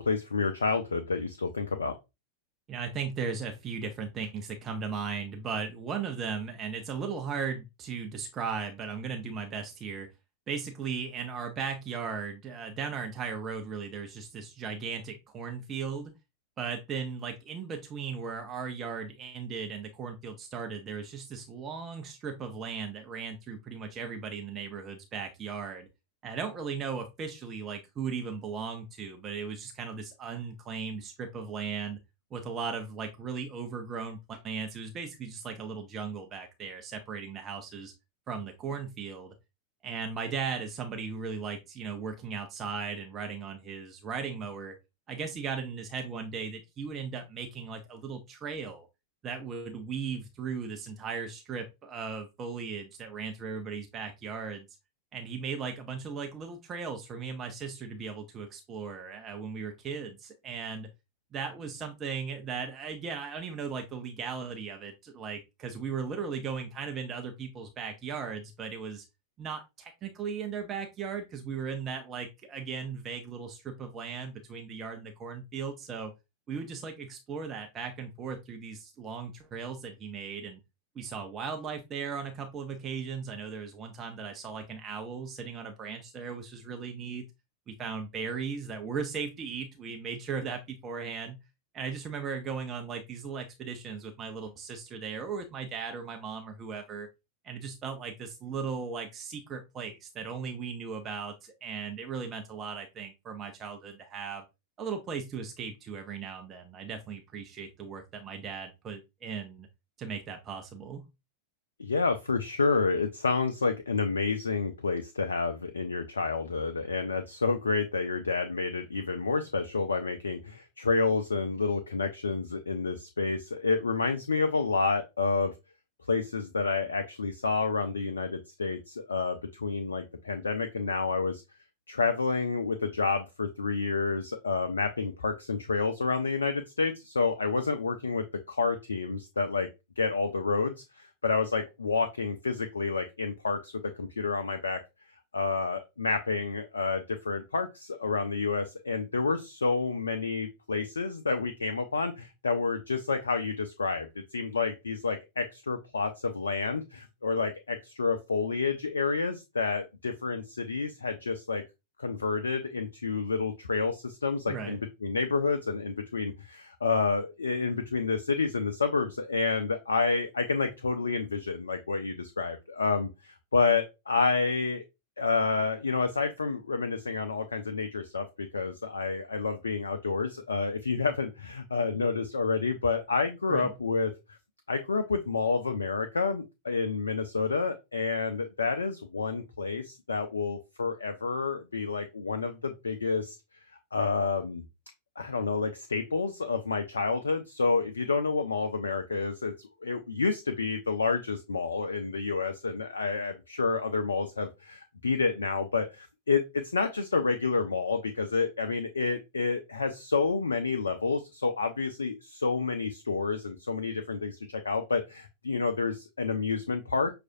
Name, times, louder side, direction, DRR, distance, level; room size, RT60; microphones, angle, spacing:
voice 1, 0.0-2.0 111.8-125.5 126.1-131.4 131.9-139.7 140.0-144.8 145.3-154.1 154.3-161.6 162.0-174.8 175.2-184.4 184.7-193.4 193.9-194.6 195.2-217.1, left 4 dB, 75° left, 8 dB, 0.4 m, -29 dB
voice 2, 2.7-10.1 10.5-16.1 16.6-25.9 26.2-32.0 32.3-37.9 38.3-39.3 39.8-44.8 45.1-48.9 49.2-54.7 55.1-60.9 61.3-69.0 69.4-76.1 76.5-80.6 81.0-87.2 87.7-91.4 91.7-97.1 97.4-104.4 104.8-109.7 110.0-111.1 164.5-164.8 183.5-183.7, right 5 dB, 25° right, 4 dB, 0.6 m, -37 dB
6.1 x 2.4 x 2.6 m, 0.24 s
figure-of-eight pair, 90°, 0 cm